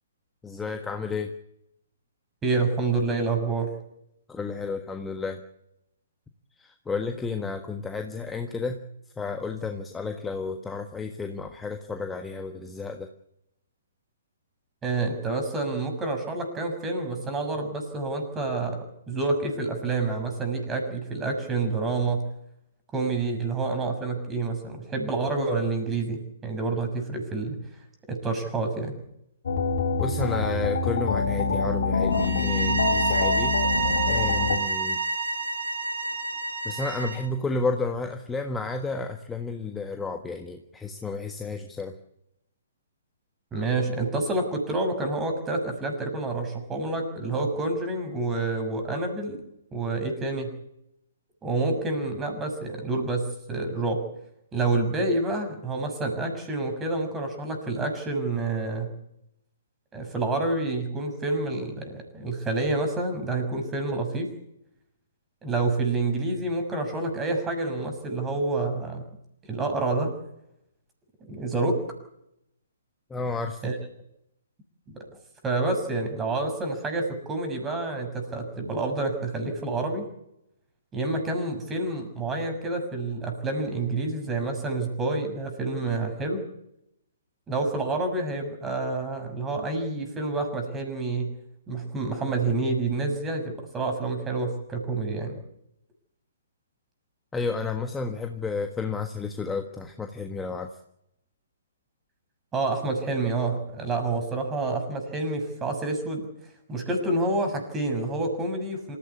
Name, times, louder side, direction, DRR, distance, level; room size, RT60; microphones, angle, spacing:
voice 1, 0.4-1.3 4.3-5.4 6.6-8.8 9.2-13.1 30.0-33.5 34.1-35.0 36.6-41.9 73.1-73.6 97.3-100.7, left 4 dB, 10° left, 5 dB, 1.5 m, -32 dB
voice 2, 2.4-3.7 14.8-18.8 19.1-22.2 22.9-27.6 28.1-29.0 43.5-49.4 49.7-50.5 51.4-54.0 54.5-58.9 59.9-64.3 65.4-69.1 69.5-70.1 71.3-71.8 73.6-73.8 74.9-75.0 75.4-80.0 80.9-86.4 87.5-91.3 91.7-95.4 102.5-106.2 106.7-109.0, right 3 dB, 15° right, 5 dB, 6.4 m, -28 dB
sound 1, 29.5-34.6, left 4 dB, 55° left, 3.6 m, -25 dB
sound 2, 32.1-37.3, right 3 dB, 70° right, 4.0 m, -28 dB
26.5 x 15.5 x 8.6 m, 0.81 s
figure-of-eight pair, 125°, 0 cm